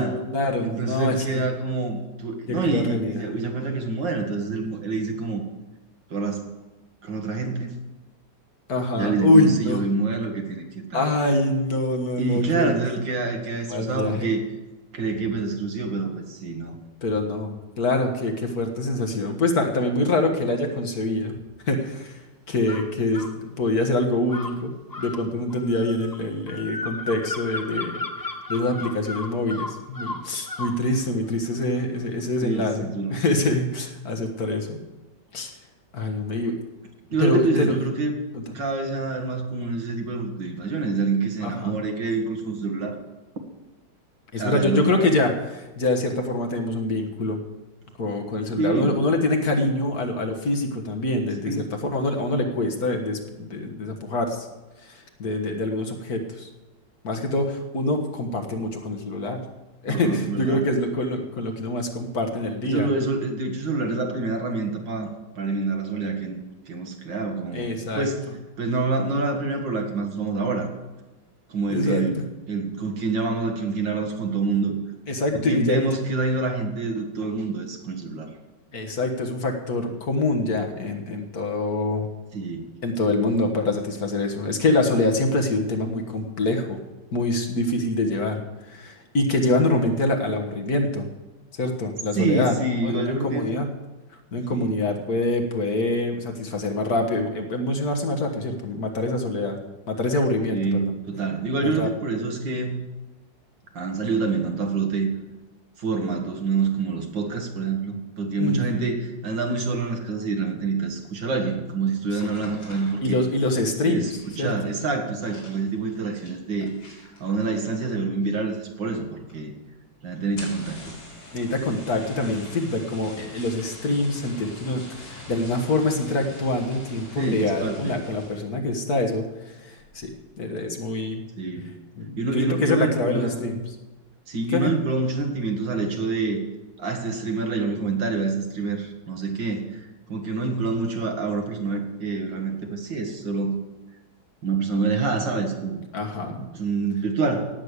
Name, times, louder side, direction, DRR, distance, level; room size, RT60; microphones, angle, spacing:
voice 1, 0.0-1.4 2.5-3.2 8.7-9.8 10.9-12.7 13.7-14.3 17.0-21.3 21.7-28.0 28.5-34.8 35.3-35.5 35.9-36.5 37.2-37.8 38.3-38.6 41.4-41.8 44.3-47.4 48.0-54.5 54.8-56.5 57.0-59.4 59.8-62.9 67.5-68.1 71.7-72.2 75.1-75.9 78.7-82.1 82.8-86.8 87.1-91.1 91.5-92.5 92.8-93.7 94.3-99.6 99.9-100.8 101.8-101.9 108.4-108.8 112.1-112.5 113.0-114.6 121.3-130.1 130.4-131.2 131.9-133.6 134.5-134.7 145.9-146.5, left 2 dB, 55° left, 4 dB, 2.0 m, -25 dB
voice 2, 0.6-5.4 6.1-6.5 7.0-7.7 9.0-11.1 12.2-14.4 14.9-16.7 32.4-33.2 37.1-38.2 38.5-43.0 44.4-45.1 48.6-49.0 51.5-51.7 59.9-60.6 62.7-65.1 65.4-66.4 66.7-67.7 67.9-68.2 68.6-70.7 71.5-74.8 75.3-78.3 82.3-82.7 92.1-93.5 94.5-94.7 100.5-102.8 103.7-105.1 105.8-113.2 113.8-114.1 114.4-116.7 117.2-119.5 120.0-121.0 127.2-128.0 131.4-131.7 132.2-133.6 134.3-136.4 136.8-143.6 144.4-145.8 146.2-147.5, right 3 dB, 75° right, 3 dB, 2.5 m, -27 dB
sound 1, 22.7-23.4 24.3-30.8, left 3 dB, 35° left, 0.3 m, -34 dB
sound 2, 112.1-118.2 118.5-119.0 119.3-119.4 119.6-119.7 120.2-128.5 129.0-129.4 129.8-130.1, left 1 dB, 80° left, 4.8 m, -44 dB
17.5 x 6.5 x 8.3 m, 1.1 s
omnidirectional pair, 2.0 m